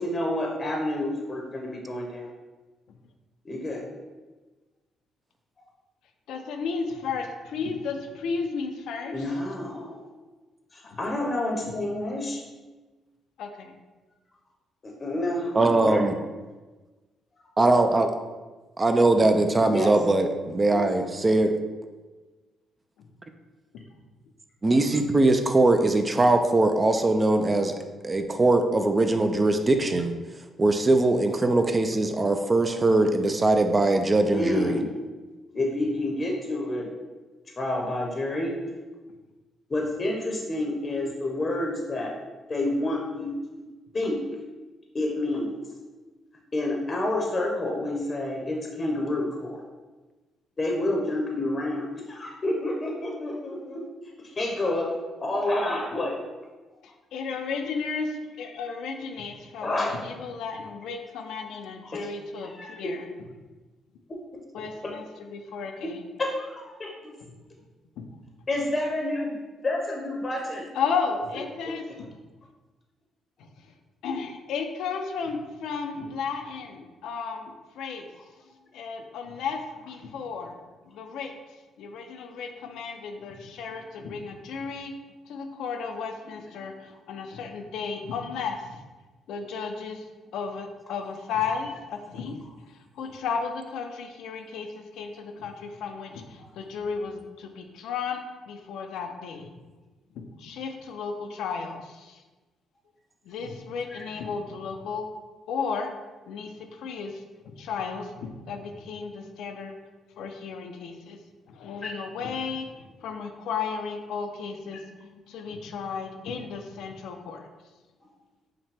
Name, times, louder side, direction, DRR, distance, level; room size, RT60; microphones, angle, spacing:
voice 1, 0.0-2.3 3.4-3.8 9.1-10.0 10.7-12.4 14.8-15.5 15.8-16.0 19.6-19.9 20.7-20.9 34.3-34.9 35.5-36.9 37.6-38.5 39.7-42.1 42.5-43.3 43.9-44.4 44.9-45.6 46.5-49.6 50.6-53.8 54.2-54.9 55.2-56.2 59.6-60.0 61.9-62.1 64.1-64.2 66.2-67.1 68.5-69.4 69.6-70.7 71.6-72.0 103.9-104.0 111.8-111.9, left 1 dB, 35° left, -1 dB, 0.7 m, -29 dB
voice 2, 6.3-9.1 11.6-11.7 13.4-13.7 23.7-23.8 57.1-62.5 62.8-63.0 64.5-66.0 68.0-68.1 70.7-71.8 74.0-78.1 78.7-80.6 80.8-81.3 81.8-84.9 85.3-88.8 89.3-90.0 90.3-92.4 93.0-98.2 98.5-99.5 100.1-102.2 103.3-105.1 105.5-105.9 106.3-106.5 106.8-107.1 107.4-109.8 110.2-111.2 111.5-117.5, left 5 dB, 85° left, 5 dB, 0.5 m, -34 dB
voice 3, 15.5-16.1 17.6-18.1 18.8-21.6 24.6-27.7 28.0-30.1 30.6-34.8, right 2 dB, 25° right, 6 dB, 0.4 m, -21 dB
5.7 x 2.1 x 3.3 m, 1.2 s
cardioid pair, 90°, 0 cm